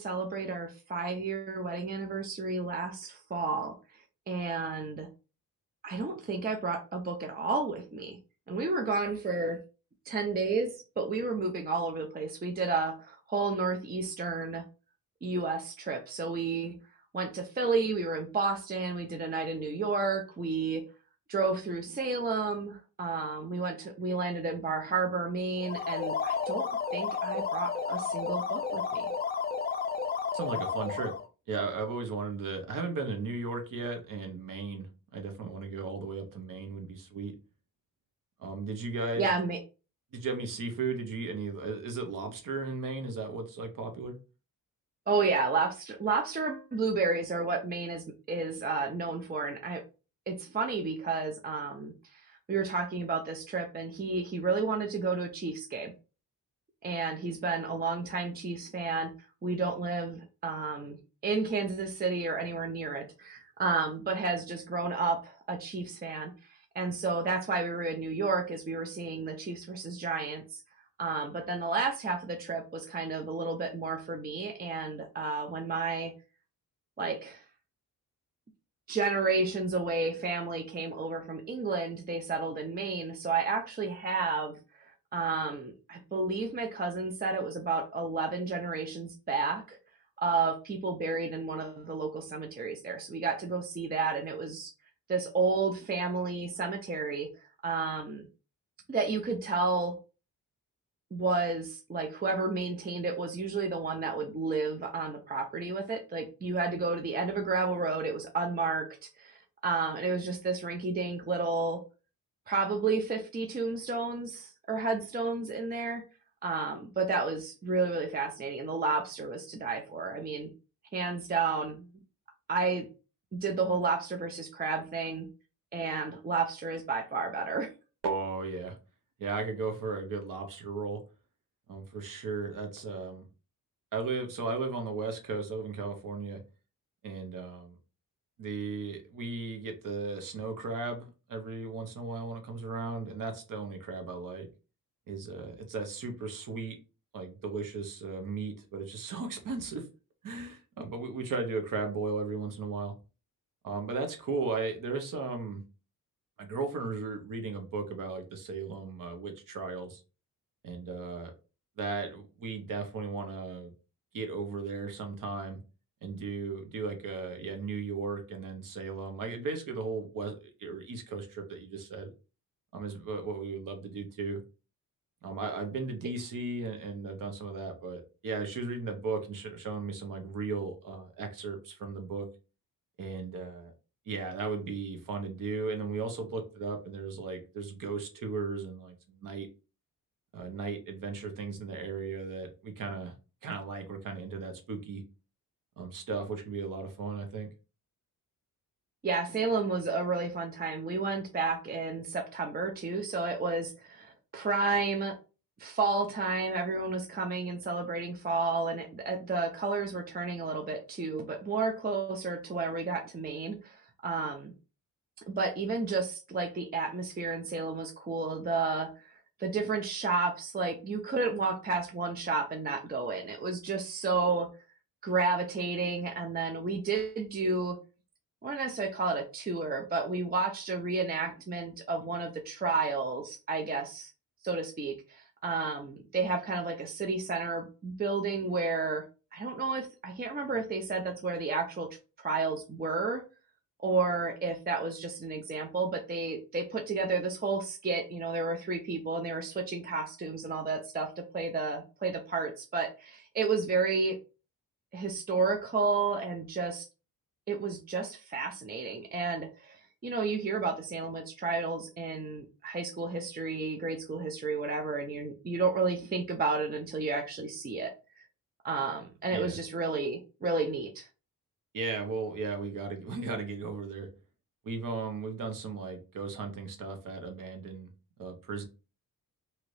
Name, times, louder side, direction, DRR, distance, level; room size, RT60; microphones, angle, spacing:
voice 1, 0.0-3.8 4.3-5.1 5.8-8.2 8.5-9.6 10.1-14.6 15.2-16.7 17.1-20.8 21.3-29.1 39.2-39.6 45.1-49.8 50.3-55.9 56.8-59.1 59.4-61.0 61.2-66.3 66.7-70.6 71.0-76.1 77.0-77.4 78.9-89.8 90.2-94.7 95.1-97.3 97.6-98.3 98.9-100.0 101.1-109.4 109.6-111.8 112.5-116.0 116.4-120.5 120.9-121.9 122.5-122.8 123.3-125.3 125.7-127.7 199.0-205.2 205.6-214.5 215.3-218.9 219.4-224.5 225.0-227.8 228.4-234.1 234.4-239.0 239.3-243.2 243.8-254.2 254.9-256.9 257.5-259.8 260.0-267.9 268.2-268.3 268.6-271.1, right 4 dB, 25° right, 3 dB, 0.5 m, -31 dB
sound 1, 25.6-31.3, left 6 dB, 30° left, 0.4 m, -32 dB
voice 2, 30.3-31.1 31.5-37.3 38.4-39.4 40.1-44.2 128.0-128.8 129.2-131.0 131.7-133.3 133.9-136.4 137.0-137.8 138.4-144.5 145.1-146.8 147.1-149.9 150.2-152.9 153.6-155.6 156.4-160.0 160.6-161.3 161.8-163.7 164.1-165.6 166.0-172.1 172.7-174.4 175.2-182.3 183.0-183.7 184.1-189.5 190.3-193.2 193.4-195.0 195.8-197.5 269.3-269.6 271.7-274.1 274.6-277.9 278.2-278.6, right 4 dB, 60° right, 5 dB, 0.8 m, -36 dB
2.8 x 2.5 x 3.1 m, 0.31 s
wide cardioid pair, 110°, 36 cm